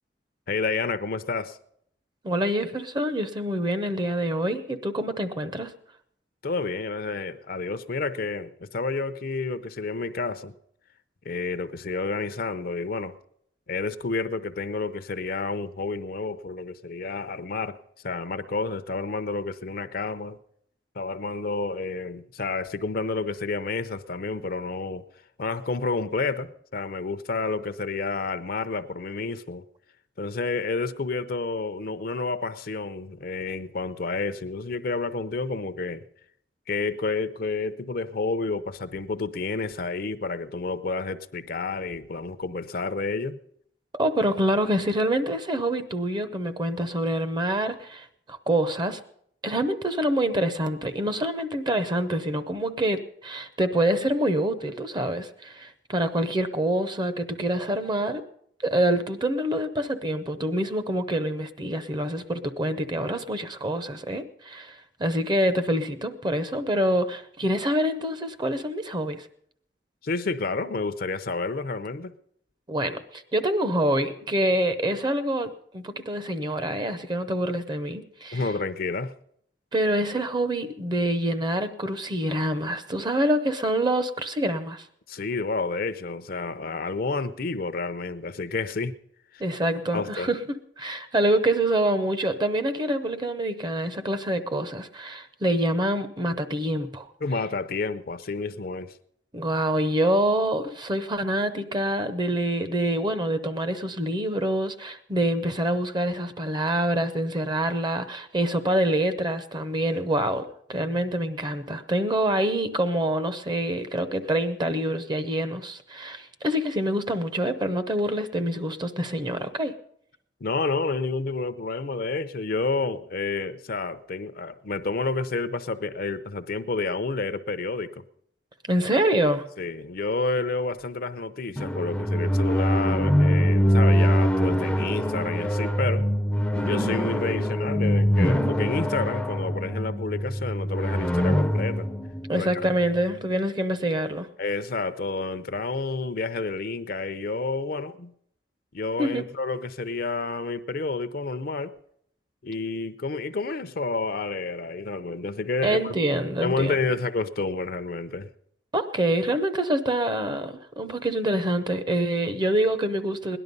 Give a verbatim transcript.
Hey Diana, ¿cómo estás? Hola Jefferson, yo estoy muy bien el día de hoy. ¿Y tú cómo te encuentras? Todo bien, gracias a Dios. Mira que estaba yo aquí, lo que sería en mi casa, eh, lo que sería organizando, y bueno, he descubierto que tengo lo que sería un hobby nuevo por lo que sería armar, o sea, armar cosas. Estaba armando lo que sería una cama, estaba armando, eh, o sea, estoy comprando lo que sería mesas también, pero no, no las compro completas, o sea, me gusta lo que sería armarla por mí mismo. Entonces he descubierto no- una nueva pasión eh, en cuanto a eso. Entonces yo quería hablar contigo como que ¿Qué, qué, qué tipo de hobby o pasatiempo tú tienes ahí para que tú me lo puedas explicar y podamos conversar de ello? Oh, pero claro que sí, realmente ese hobby tuyo que me cuentas sobre armar cosas, realmente suena muy interesante. Y no solamente interesante, sino como que te puede ser muy útil, tú sabes. Para cualquier cosa que tú quieras armar, al tú tenerlo de pasatiempo, tú mismo como que lo investigas y lo haces por tu cuenta y te ahorras muchas cosas, ¿eh? Así que te felicito por eso, pero ¿quieres saber entonces cuáles son mis hobbies? Sí, sí, claro, me gustaría saberlo realmente. Bueno, yo tengo un hobby que es algo un poquito de señora, ¿eh? Así que no te burles de mí. No, tranquila. Pero es el hobby de llenar crucigramas. ¿Tú sabes lo que son los crucigramas? Sí, wow, de hecho, o sea, algo antiguo realmente, así que sí, Exacto. no sé. Algo que se usaba mucho. También aquí en República Dominicana, esa clase de cosas le llaman matatiempo. Mata tiempo, así mismo es. Wow, yo soy fanática de, le- de, bueno, de tomar esos libros, de empezar a buscar esas palabras, de encerrarla, eh, sopa de letras también. Wow, realmente me encanta. Tengo ahí como, no sé, creo que treinta libros ya llenos. Así que sí, me gusta mucho, ¿eh? Pero no te burles de mis gustos de señora, ¿ok? No, no, no hay ningún tipo de problema. De hecho, yo, eh, o sea, tengo, ah, me tomo lo que sea el pasapi- el pasatiempo de aún leer periódico. ¿En serio? Sí, yo leo bastante las noticias por lo que sería el celular, eh, sabe, ya todo está en Instagram y así, pero yo soy muy tradicional de que, porque en Instagram, cuando aparecen las publicaciones, no te aparece la historia completa. Pero Exactamente, tú tienes que investigarlo. exacto, entra un viaje de link ahí, yo, bueno, yo entro a lo que sería mi periódico normal y, com- y comienzo a leer ahí realmente, así que Entiendo, he mantenido entiendo. esa costumbre realmente. Ok, realmente eso está un poquito interesante. Eh, yo digo que me gusta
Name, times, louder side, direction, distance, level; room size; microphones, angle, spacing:
voice 1, 0.5-1.6 6.4-10.5 11.2-13.1 13.7-17.8 18.0-20.4 21.0-25.0 25.4-29.6 30.2-36.0 36.7-43.4 70.0-72.1 78.3-79.1 85.1-88.9 89.3-89.4 89.9-90.3 97.2-98.9 120.4-128.0 128.9-129.1 129.6-136.2 136.6-141.9 142.3-142.6 144.4-148.1 148.7-151.7 152.4-155.9 156.4-158.3, left 3 dB, 55° left, 0.6 m, -30 dB
voice 2, 2.2-5.7 43.9-49.0 49.4-58.2 58.6-69.3 72.7-78.5 79.7-84.9 89.4-97.1 99.3-119.8 128.7-129.5 142.3-144.3 149.0-149.2 155.6-156.8 158.7-163.4, right 1 dB, 25° right, 0.8 m, -26 dB
sound 1, 131.6-143.2, equal, 5° left, 0.6 m, -24 dB
17.5 x 11.0 x 5.3 m
head